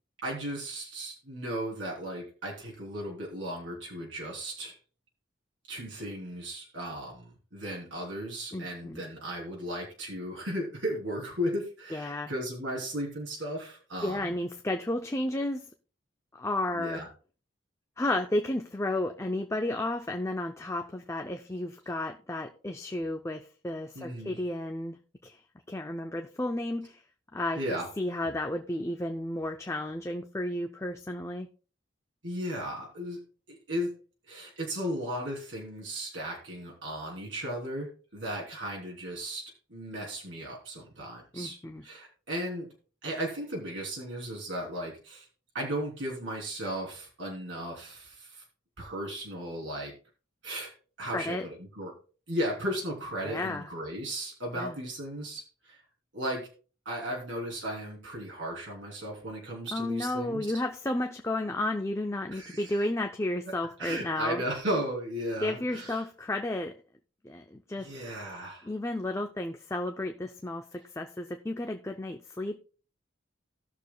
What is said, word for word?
I just know that, like, I take a little bit longer to adjust to things, um, than others and Mhm. than I would like to work with Yeah. 'cause of my sleep and stuff, Yeah, I um mean, schedule changes are Yeah. huh, they can throw anybody off, and then on top of that, if you've got that issue with the Mhm. circadian I ca I can't remember the full name, I can Yeah. see how that would be even more challenging for you personally. Yeah, is i is it's a lot of things stacking on each other that kinda just mess me up sometimes. Mhm. And I I think the biggest thing is is that, like, I don't give myself enough personal, like how should I put Credit? it? Gr yeah, personal credit and Yeah. grace about Yeah. these things. Like, I I've noticed I am pretty harsh on myself when it comes to Oh, these no, you things. have so much going on, you do not need to be doing that to yourself right I now. know, yeah. Give yourself credit, eh, just Yeah. even little things, celebrate the small successes. If you get a good night's sleep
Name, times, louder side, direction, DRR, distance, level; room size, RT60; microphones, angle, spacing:
voice 1, 0.2-4.8 5.7-14.3 16.7-17.1 23.9-24.4 27.6-27.9 32.2-33.2 33.5-34.0 34.3-42.7 43.0-45.3 45.5-48.4 48.8-49.9 50.4-50.7 51.0-51.9 52.3-55.8 56.1-56.5 56.8-60.5 62.3-62.7 63.8-66.0 67.8-68.7, equal, 70° right, -2 dB, 3.2 m, -36 dB
voice 2, 8.5-9.0 11.9-12.3 14.0-15.7 16.4-17.0 18.0-25.0 25.2-25.4 25.7-27.0 27.3-27.6 28.0-31.5 41.3-41.8 51.1-51.5 53.2-53.7 54.5-54.8 59.7-64.4 65.4-66.7 67.2-67.9 68.6-72.6, left 1 dB, 15° left, 4 dB, 0.5 m, -32 dB
18.5 x 6.6 x 2.3 m, 0.37 s
head